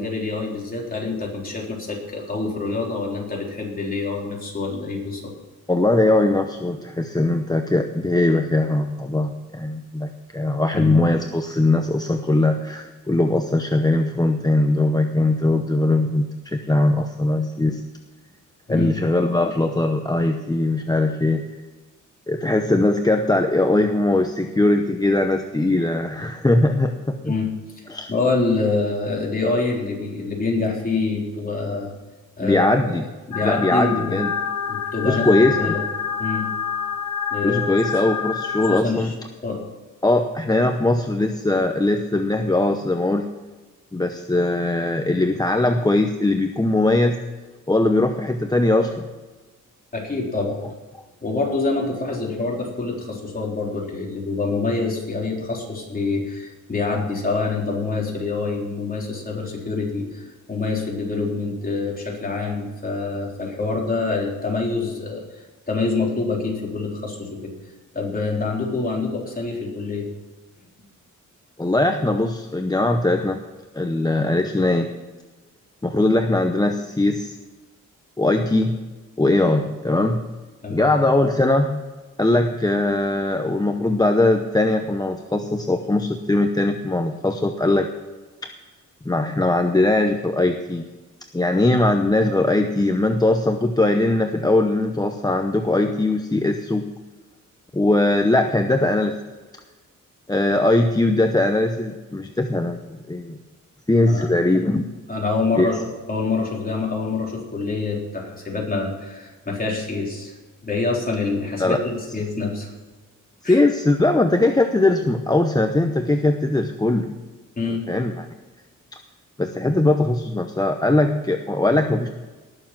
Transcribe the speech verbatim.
مجال ال إيه آي بالذات، هل أنت كنت شايف نفسك قوي في الرياضة ولا أنت بتحب ال إيه آي نفسه ولا إيه بالظبط؟ والله ال إيه آي نفسه تحس إن أنت ك- دي هيبة كده عن الموضوع، يعني إنك واحد مميز في وسط الناس أصلا كلها. كلهم أصلا شغالين فرونت إند وباك إند ويب ديفلوبمنت بشكل عام، أصلا أي سي إس اللي مم. شغال بقى فلاتر أي تي مش عارف إيه. تحس الناس كده بتاع ال إيه آي هم والسكيورتي كده ناس تقيلة. مم. هو ال ال إيه آي اللي بي اللي بينجح فيه بتبقى بيعدي. آه لا بيعدي بيعدي بجد. وبتبقى فلوس ناس كويسة. قليلة. مم. فلوس هي كويسة أوي، فرص الشغل خصوصا أصلا. الش- اه اه احنا هنا في مصر لسه لسه بنحبي اه زي ما قلت. بس آه اللي بيتعلم كويس اللي بيكون مميز هو اللي بيروح في حتة تانية أصلا. أكيد طبعا. وبرضه زي ما انت تلاحظ الحوار ده في كل التخصصات، برضه اللي اللي بيبقى مميز في اي تخصص بي بيعدي، سواء انت مميز في الاي اي، مميز في السايبر سيكيورتي، مميز في الديفلوبمنت بشكل عام. ف- فالحوار ده التميز التميز مطلوب اكيد في كل تخصص وكده. طب انت عندكم عندكم اقسام إيه في الكليه؟ والله احنا بص الجامعة بتاعتنا اللي قالت لنا ايه، المفروض ان احنا عندنا سيس واي تي واي اي. تمام. جه تمام. بعد اول سنة قال لك آه والمفروض بعدها التانية كنا هنتخصص، او في نص الترم التاني كنا هنتخصص. قال لك ما احنا ما عندناش غير اي تي. يعني ايه ما عندناش غير اي تي؟ ما انتوا اصلا كنتوا قايلين لنا في الاول ان انتوا اصلا عندكم اي تي وسي اس و... ولا كانت داتا اناليسيس. اي تي وداتا اناليسيس، مش داتا اناليسيس، ايه، سي اس انا تقريبا. انا اول سي اس. مره اول مره اشوف جامعه اول مره اشوف كليه حاسبات ما ما فيهاش سيس. ده هي اصلا لا الحاسبات لا السيس نفسه. سي اس لا، ما انت كده كده بتدرس م- اول سنتين، انت كده كده بتدرس كله. يعني فاهم يعني. بس حته بقى التخصص نفسها قال لك وقال لك مفيش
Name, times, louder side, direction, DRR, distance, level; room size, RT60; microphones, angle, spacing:
voice 1, 0.0-5.3 10.7-11.0 18.7-18.9 27.2-27.5 28.1-31.9 32.4-32.9 33.3-34.2 34.7-35.8 36.2-36.5 37.3-37.6 38.0-38.1 38.6-39.1 39.4-39.6 49.9-50.6 51.2-67.5 67.9-70.1 80.6-80.9 104.1-104.3 105.1-105.8 106.1-110.3 110.6-112.7 113.4-113.6 117.6-117.9, left 3 dB, 25° left, -2 dB, 3.8 m, -26 dB
voice 2, 5.7-17.8 18.7-21.4 22.3-27.3 27.9-28.1 32.4-33.0 33.4-34.3 35.0-35.7 37.4-39.1 40.0-43.3 43.9-47.2 47.7-49.1 71.6-73.4 73.7-74.9 75.8-77.4 78.2-78.8 79.2-80.2 80.7-81.8 82.2-87.9 89.0-90.9 91.3-96.9 97.7-99.2 100.3-103.4 103.9-104.8 105.6-105.7 111.6-111.8 113.4-117.1 117.7-118.3 119.4-122.1, left 2 dB, 10° left, 5 dB, 0.7 m, -20 dB
sound 1, 33.3-38.8, left 7 dB, 70° left, 0.8 m, -27 dB
19.0 x 7.1 x 6.0 m, 1.3 s
wide cardioid pair, 110°, 32 cm